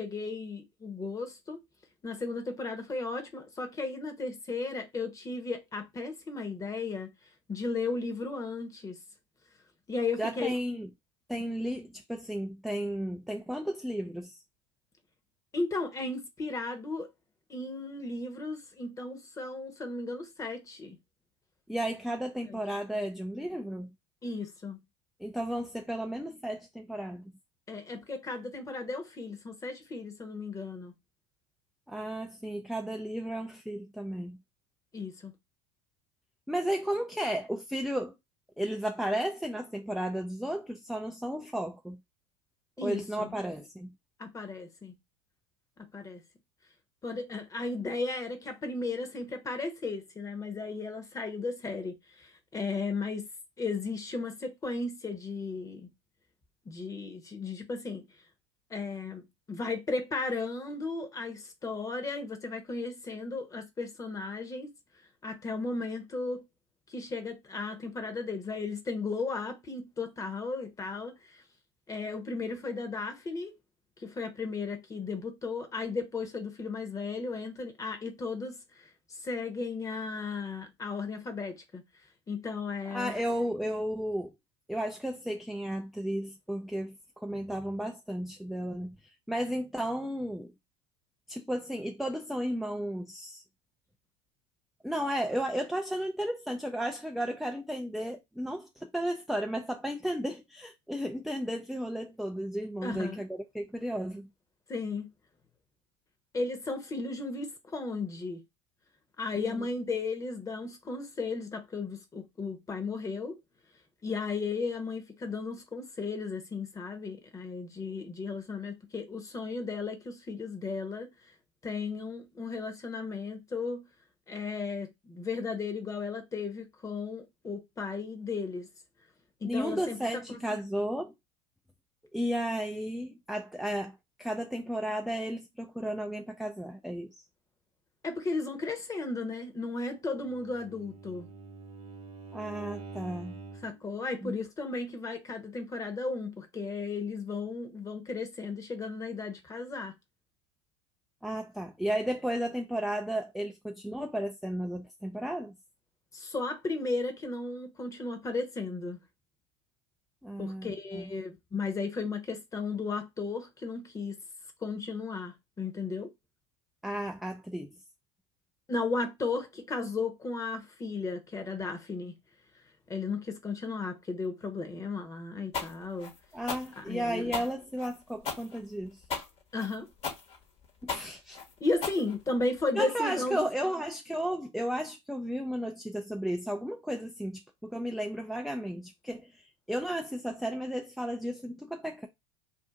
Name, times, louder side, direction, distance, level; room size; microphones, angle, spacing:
voice 1, 0.0-1.6 2.0-7.1 7.5-9.0 9.9-10.5 15.5-17.1 17.5-21.0 22.5-22.6 24.2-24.8 27.7-30.9 34.9-35.3 42.8-43.3 44.2-44.9 45.9-46.2 47.0-53.3 53.6-55.9 56.6-58.0 58.7-64.7 65.2-66.4 66.9-71.4 71.9-73.5 74.0-81.8 82.3-83.1 102.8-103.2 104.7-105.1 106.3-108.4 109.2-113.4 114.0-121.1 121.6-123.8 124.3-128.7 129.4-130.0 130.5-130.6 138.0-141.3 143.6-150.0 156.1-159.0 160.4-164.2 164.6-166.1 168.7-172.1 172.9-176.1 176.8-177.4 179.5-179.9 181.6-183.4, left 3 dB, 20° left, 1.0 m, -35 dB
voice 2, 10.2-10.9 11.3-14.4 21.7-23.9 25.2-27.3 31.9-34.4 36.5-38.1 38.6-42.0 42.8-43.9 82.9-84.3 84.7-88.9 89.3-90.5 91.3-93.4 94.8-104.3 109.4-109.7 129.4-131.1 132.1-137.1 142.3-143.4 144.2-144.3 151.2-155.5 160.2-161.1 166.8-167.7 176.3-179.0 180.8-181.4 182.7-192.1, equal, ahead, 0.4 m, -34 dB
Bowed string instrument, 140.2-143.8, right 4 dB, 40° right, 0.9 m, -46 dB
walking on the gravel, 175.5-182.6, left 6 dB, 40° left, 1.2 m, -36 dB
2.8 x 2.4 x 3.6 m
hypercardioid pair, 85°, 15 cm